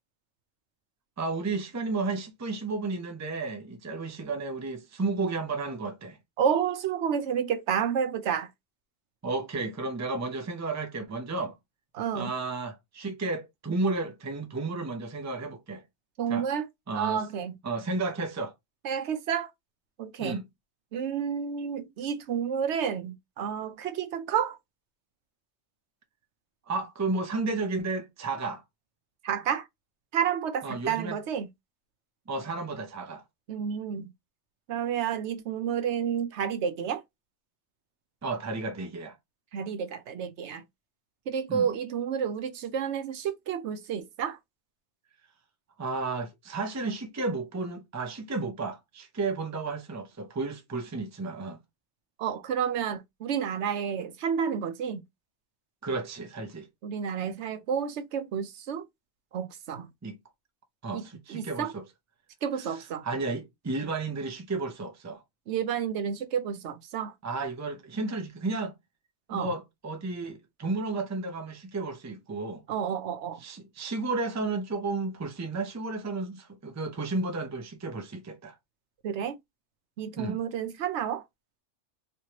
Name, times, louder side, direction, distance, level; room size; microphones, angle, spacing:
voice 1, 1.2-6.2 9.2-11.6 12.1-15.8 16.3-16.5 16.9-17.2 17.6-18.5 20.2-20.4 26.7-28.6 30.6-31.2 32.3-33.2 38.2-39.1 41.5-41.7 45.8-51.6 55.8-56.7 60.0-60.2 60.8-61.8 62.6-65.2 67.2-68.7 69.3-72.6 73.4-78.5 80.2-80.4, right 3 dB, 20° right, 0.5 m, -32 dB
voice 2, 6.4-8.5 11.9-12.3 16.2-16.7 16.9-17.5 18.8-19.5 20.0-20.4 20.9-24.6 29.2-29.7 30.1-31.5 33.5-34.1 34.7-37.0 39.5-40.6 41.3-44.4 52.2-55.0 56.8-58.8 59.3-59.9 60.9-61.7 62.4-63.0 65.5-67.1 69.3-69.5 72.7-73.4 79.0-79.4 80.0-81.2, right 8 dB, 80° right, 0.9 m, -30 dB
3.2 x 3.0 x 2.8 m
omnidirectional pair, 1.2 m